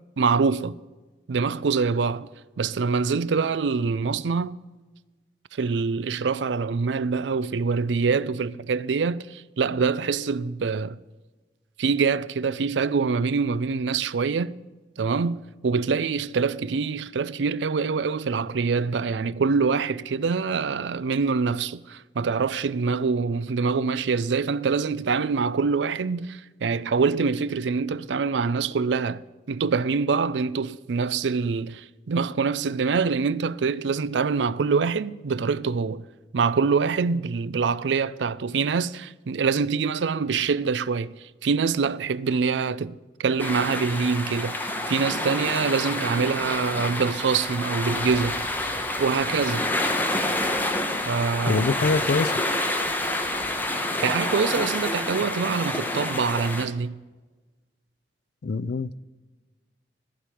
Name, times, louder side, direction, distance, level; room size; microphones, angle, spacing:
voice 1, 0.2-0.8 1.3-2.3 2.6-4.6 5.5-11.0 11.8-14.6 15.0-29.2 29.5-36.1 36.3-41.2 41.4-48.5 49.0-49.7 51.0-51.6 54.0-57.0, right 5 dB, 80° right, 0.4 m, -25 dB
sound 1, 43.4-56.6, left 1 dB, 10° left, 1.2 m, -28 dB
voice 2, 51.5-52.4 58.4-59.0, left 4 dB, 60° left, 0.4 m, -24 dB
14.5 x 5.0 x 8.5 m
head